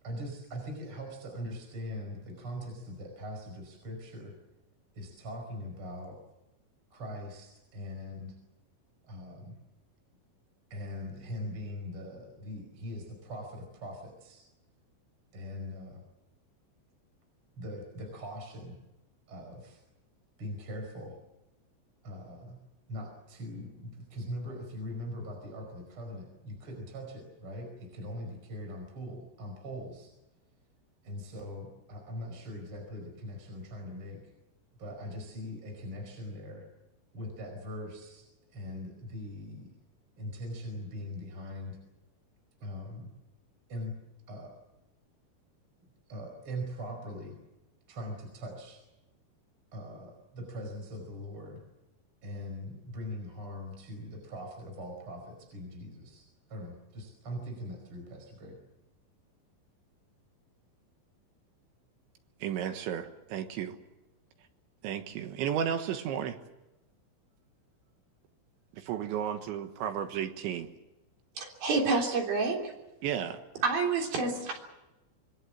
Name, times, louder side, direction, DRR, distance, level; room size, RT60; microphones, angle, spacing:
voice 1, 0.0-4.3 4.9-6.2 6.9-8.4 9.0-9.6 10.7-14.4 15.3-16.0 17.6-18.8 19.3-19.8 20.4-21.2 22.0-22.6 22.9-30.1 31.0-34.3 34.8-36.7 37.1-39.7 40.2-41.8 42.6-43.1 43.7-44.0 44.3-44.5 46.1-47.4 47.9-48.8 49.7-51.6 52.2-58.6, equal, 25° right, 3 dB, 5.4 m, -41 dB
voice 2, 62.4-63.8 64.8-66.4 68.7-70.7 73.0-73.4, right 9 dB, 75° right, 7 dB, 3.5 m, -33 dB
voice 3, 71.4-72.7 73.6-74.6, right 4 dB, 50° right, 1 dB, 4.9 m, -28 dB
26.0 x 22.5 x 7.5 m, 0.97 s
omnidirectional pair, 5.7 m